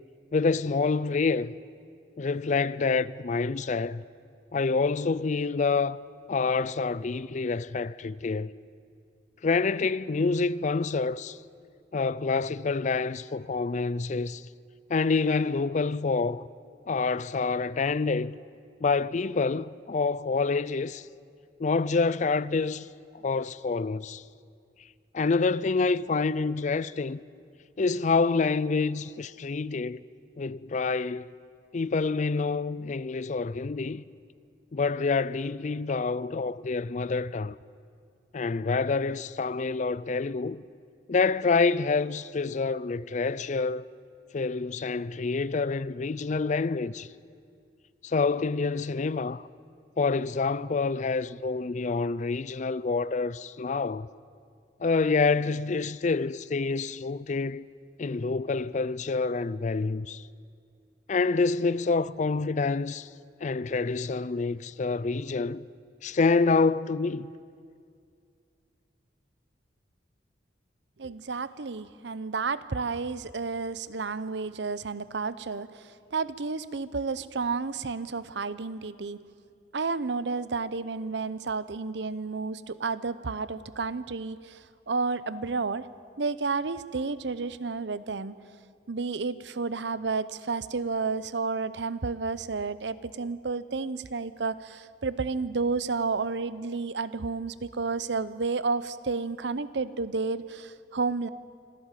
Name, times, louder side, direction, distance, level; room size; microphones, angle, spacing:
voice 1, 0.3-1.5 2.2-4.0 4.5-6.0 6.3-8.5 9.4-11.4 11.9-14.4 14.9-16.5 16.9-18.4 18.8-21.1 21.6-22.9 23.2-24.2 25.1-27.2 27.8-30.0 30.4-31.3 31.7-34.0 34.7-37.6 38.3-40.6 41.1-43.8 44.3-47.1 48.0-49.5 50.0-54.1 54.8-57.6 58.0-60.2 61.1-63.1 63.4-65.6 66.0-67.3, left 4 dB, 40° left, 0.4 m, -27 dB
voice 2, 71.0-79.2 79.7-85.9 86.2-88.3 88.9-101.3, right 4 dB, 70° right, 0.7 m, -31 dB
25.5 x 13.0 x 9.1 m
head